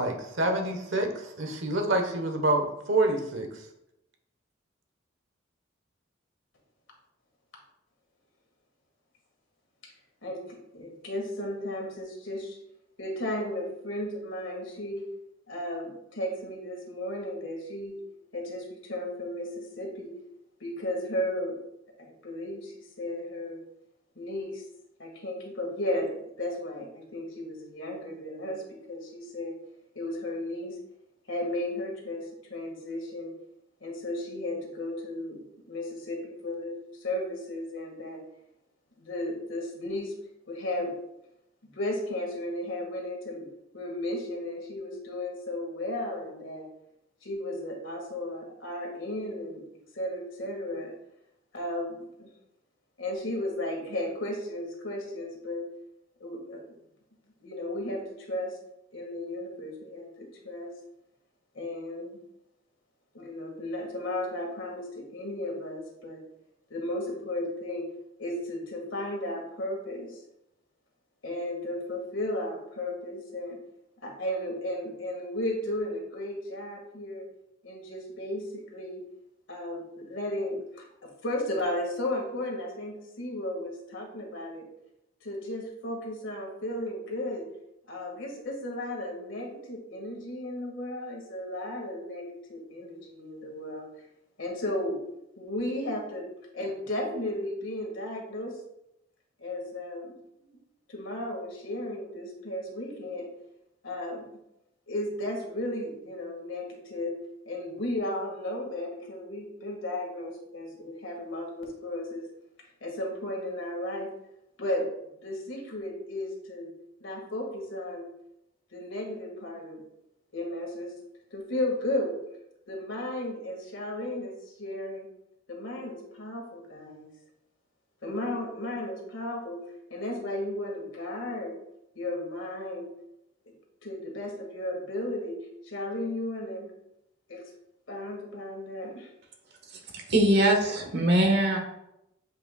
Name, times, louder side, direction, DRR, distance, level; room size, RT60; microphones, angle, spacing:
voice 1, 0.0-3.5, right 2 dB, 75° right, 5 dB, 1.1 m, -27 dB
voice 2, 10.2-12.6 13.0-15.1 15.5-18.0 18.3-20.1 20.6-21.6 22.0-23.6 24.1-24.6 25.0-26.1 26.4-28.6 28.9-29.5 29.9-30.8 31.3-33.3 33.8-38.2 39.0-40.1 40.5-40.9 41.6-43.5 43.7-46.7 47.2-49.6 49.9-50.9 51.5-52.3 53.0-55.6 56.2-56.6 57.4-58.6 58.9-60.7 61.5-62.1 63.1-66.2 66.7-67.9 68.2-70.2 71.2-73.6 74.0-77.3 77.6-79.0 79.5-84.7 85.2-87.4 87.9-93.8 94.4-95.0 95.4-96.3 96.5-98.5 99.4-100.6 100.9-103.3 103.8-104.2 104.9-107.2 107.4-112.2 112.8-114.1 114.6-114.9 115.2-116.7 117.0-118.1 118.7-119.8 120.3-120.9 121.3-122.2 122.7-125.1 125.5-127.1 128.0-129.6 129.9-131.5 131.9-132.9 133.8-136.7 137.3-137.4 137.9-139.1, left 1 dB, 75° left, 0 dB, 1.8 m, -34 dB
voice 3, 140.1-141.6, right 1 dB, 55° right, 2 dB, 1.2 m, -22 dB
8.0 x 5.4 x 2.3 m, 0.83 s
head